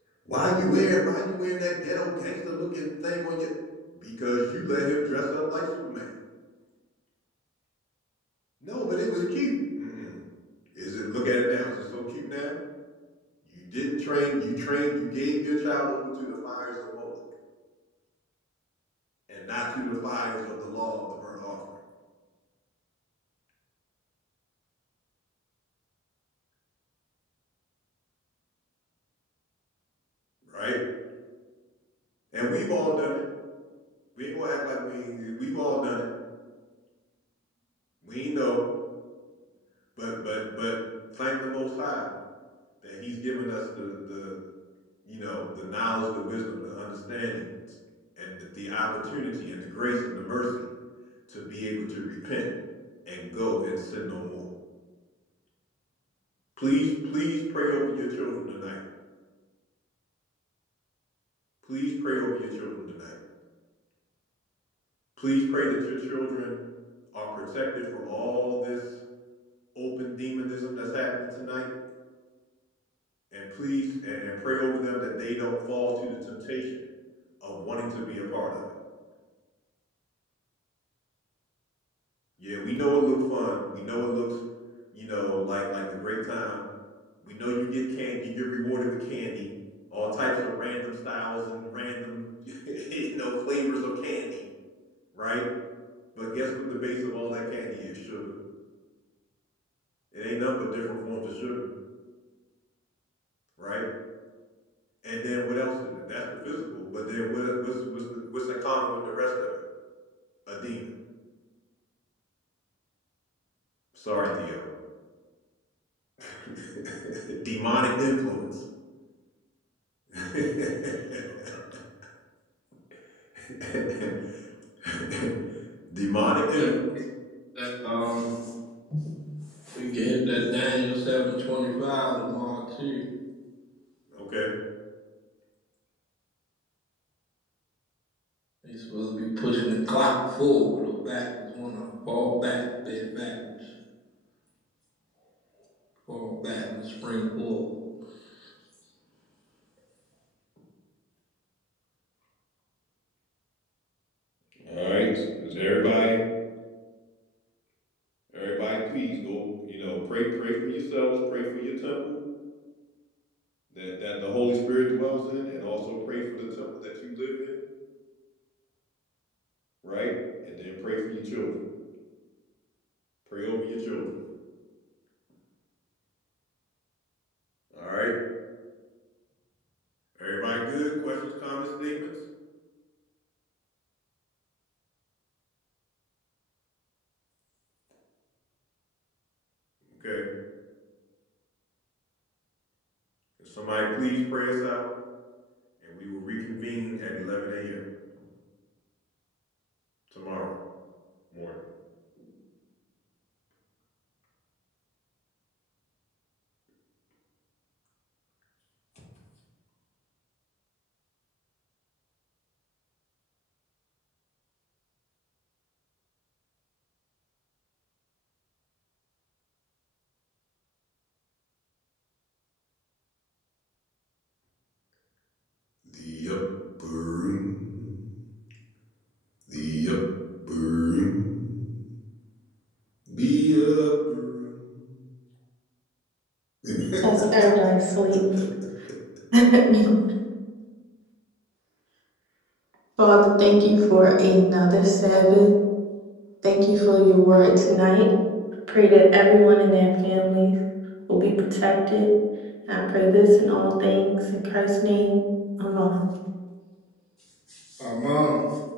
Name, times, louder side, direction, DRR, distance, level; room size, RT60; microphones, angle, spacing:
voice 1, 0.3-3.5 4.0-6.0 8.6-10.2 10.7-12.6 13.5-17.1 19.3-21.6 30.5-30.8 32.3-33.2 34.2-36.0 38.0-38.6 40.0-40.8 41.1-42.1 42.8-44.4 45.1-47.5 48.2-50.7 51.3-52.4 53.1-54.4 56.6-58.8 61.7-63.1 65.2-66.5 67.1-68.8 69.8-71.7 73.3-76.7 77.4-78.6 82.4-84.4 84.9-86.6 87.2-89.5 89.9-94.4 95.1-95.4 96.2-98.3 100.1-101.6 103.6-103.8 105.0-109.5 110.5-110.8 113.9-114.6 116.2-118.6 120.1-121.6 123.3-124.5 124.8-125.6 125.9-126.6 134.1-134.5 154.6-156.2 158.3-162.2 163.7-167.5 169.8-170.1 170.4-171.5 173.3-174.0 177.7-178.1 180.2-182.1 190.0-190.2 193.4-194.8 195.8-197.8 200.1-200.5 201.3-201.5 225.8-226.4 226.8-228.1 229.5-230.0 230.5-231.8 233.1-235.0 236.6-237.2, equal, 35° left, -4 dB, 0.7 m, -29 dB
voice 2, 127.5-128.5 128.9-129.1 129.6-133.0 138.6-143.7 146.1-147.7 148.4-148.5 257.5-258.6, left 1 dB, ahead, -8 dB, 1.0 m, -28 dB
voice 3, 237.0-238.2 239.3-239.9 243.0-245.5 246.4-248.1 248.7-250.5 251.1-252.1 252.7-255.2 255.6-256.1, equal, 70° right, -3 dB, 0.8 m, -18 dB
5.2 x 2.1 x 2.4 m, 1.4 s
head